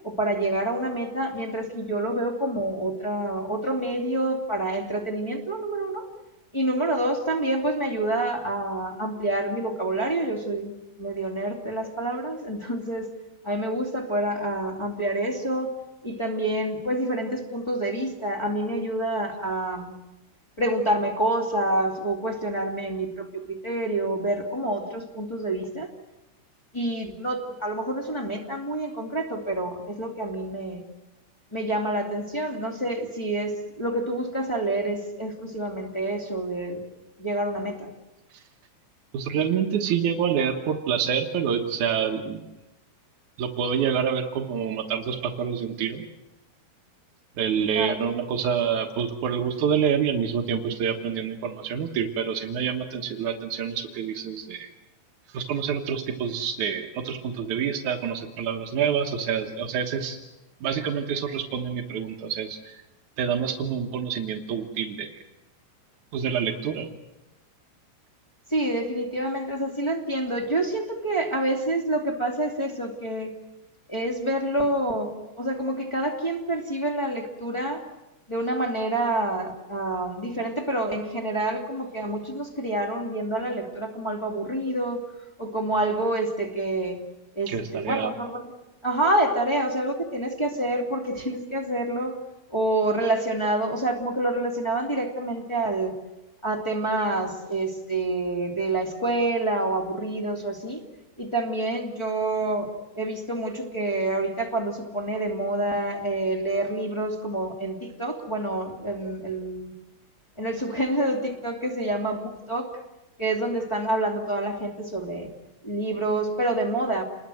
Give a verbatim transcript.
o para llegar a una meta, mientras que yo lo veo como otra, otro medio para entretenimiento, número uno. Y número dos, también pues me ayuda a ampliar mi vocabulario. Yo soy medio nerd de las palabras, entonces a mí me gusta poder a, a ampliar eso, y también pues diferentes puntos de vista. A mí me ayuda a preguntarme cosas o cuestionarme en mi propio criterio, ver como otros puntos de vista. Y no, a lo mejor no es una meta muy en concreto, pero es lo que a mí me, me llama la atención. No sé si es lo que tú buscas al leer es exclusivamente eso, de llegar a una meta. Pues realmente sí llego a leer por placer, pero o sea, lo puedo llegar a ver como matar dos pájaros de un tiro. El leer Claro. una cosa pues, por el gusto de leer y al mismo tiempo estoy aprendiendo información útil, pero sí me llama atención, la atención eso que dices de pues, conocer otros tipos de, otros puntos de vista, conocer palabras nuevas, o sea, o sea ese es, básicamente eso responde a mi pregunta, o sea, es, te da más como un conocimiento útil de, pues, de la lectura. Sí, definitivamente, o sea, sí lo entiendo. Yo siento que a veces lo que pasa es eso, que es verlo, o sea, como que cada quien percibe la lectura de una manera ah, diferente, pero en general como que a muchos nos criaron viendo a la lectura como algo aburrido o como algo este que es, Que es bueno, tarea. no, no, ajá, de tarea, o sea, algo que tienes que hacer porque tienes que hacerlo, o relacionado, o sea, como que lo relacionaban directamente al, a temas este, de la escuela o aburridos o así. Y también yo he visto mucho que ahorita cuando se pone de moda eh, leer libros como en TikTok, bueno, en, en- en el subgénero de TikTok que se llama BookTok, que es donde están hablando toda la gente sobre libros, pero de moda.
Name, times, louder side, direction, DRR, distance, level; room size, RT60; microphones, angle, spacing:
voice 1, 0.0-6.1 6.5-13.1 13.4-15.7 16.0-19.9 20.6-25.9 26.7-30.8 31.5-36.8 37.2-37.9 47.7-48.1 68.5-73.3 73.9-77.8 78.3-85.0 85.4-87.0 87.3-88.5 88.8-92.1 92.5-95.9 96.4-100.8 101.2-109.7 110.4-112.7 113.2-115.3 115.6-117.0, right 1 dB, 20° left, -3 dB, 0.8 m, -27 dB
voice 2, 39.1-42.4 43.4-46.0 47.4-54.7 55.3-60.2 60.6-62.8 63.2-65.2 66.1-66.9 87.5-88.1, right 7 dB, 70° right, 3 dB, 1.8 m, -27 dB
28.5 x 21.5 x 7.8 m, 0.99 s
omnidirectional pair, 5.5 m